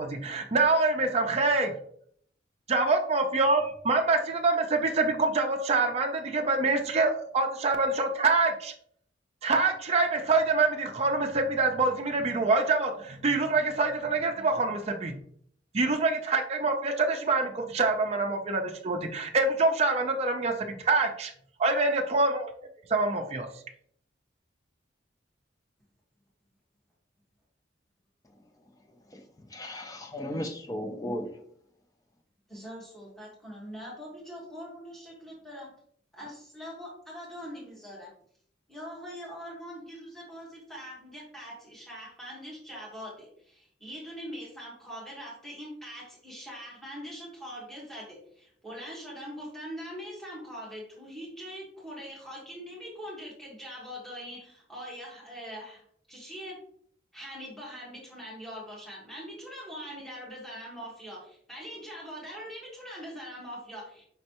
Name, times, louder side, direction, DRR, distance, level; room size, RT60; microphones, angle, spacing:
voice 1, 0.0-1.7 2.7-8.7 9.4-15.1 15.7-21.3 21.6-22.5 22.9-23.5, right 3 dB, 35° right, 3 dB, 0.5 m, -25 dB
voice 2, 29.1-31.4, left 1 dB, 20° left, 4 dB, 0.5 m, -36 dB
voice 3, 32.5-35.7 36.1-38.1 38.7-56.6 57.1-64.1, equal, ahead, -5 dB, 1.3 m, -42 dB
5.3 x 3.1 x 2.9 m, 0.64 s
head